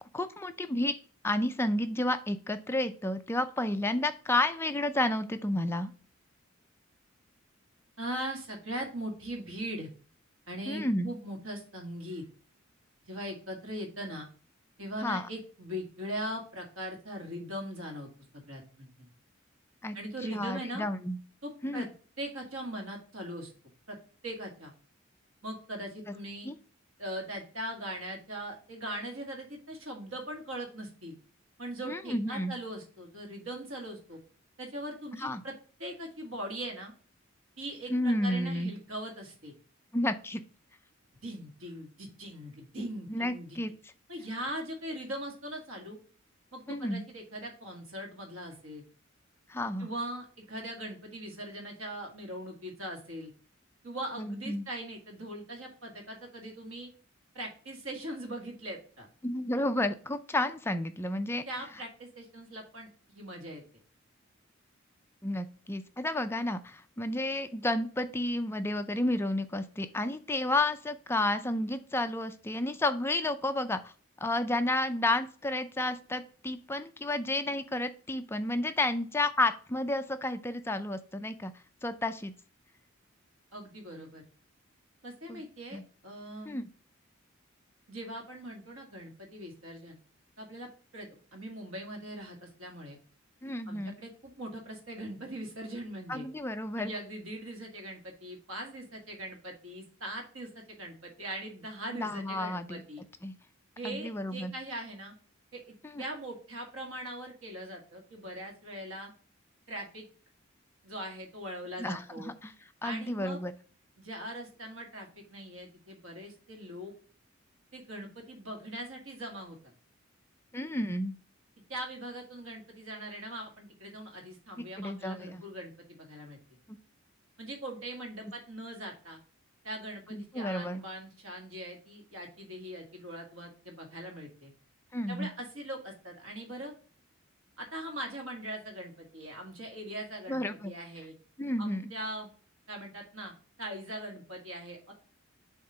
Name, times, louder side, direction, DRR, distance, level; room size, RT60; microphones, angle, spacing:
voice 1, 0.1-0.9 1.2-5.9 10.7-11.1 15.0-15.3 19.8-20.0 20.3-21.2 21.6-21.9 26.4-26.5 31.8-32.5 35.1-35.4 37.9-38.7 39.9-40.4 42.8-43.7 46.7-47.0 49.5-49.9 54.2-54.6 59.2-61.4 65.2-73.9 74.2-81.5 81.8-82.3 85.3-85.4 85.7-85.8 86.5-86.6 93.4-93.9 96.1-96.9 101.9-102.8 103.2-103.3 103.8-104.5 105.9-106.0 111.8-112.5 112.8-113.5 120.5-121.2 124.8-125.4 126.7-126.8 130.1-130.8 134.9-135.3 140.3-140.7 141.4-141.9, left 1 dB, 10° left, 9 dB, 0.4 m, -31 dB
voice 2, 8.0-9.9 10.5-12.2 13.0-14.3 14.8-19.1 19.9-20.8 21.4-21.9 22.2-23.5 23.9-24.0 24.2-24.7 25.4-26.5 27.0-31.2 31.6-34.2 34.6-35.5 35.8-36.9 37.6-39.5 41.2-43.6 44.1-46.0 46.5-48.8 49.8-53.3 53.8-56.9 57.3-59.1 61.5-63.6 83.5-84.3 85.0-86.6 87.9-90.0 90.4-93.0 93.7-96.3 96.8-103.0 103.8-105.1 105.5-109.1 109.7-110.0 110.8-112.3 112.8-113.4 114.0-116.9 117.7-119.7 121.7-126.4 127.4-129.2 129.6-134.5 135.1-136.7 137.6-141.1 141.6-142.3 142.7-143.3 143.6-144.9, right 1 dB, 85° right, 1 dB, 1.9 m, -41 dB
7.1 x 2.9 x 5.4 m, 0.40 s
head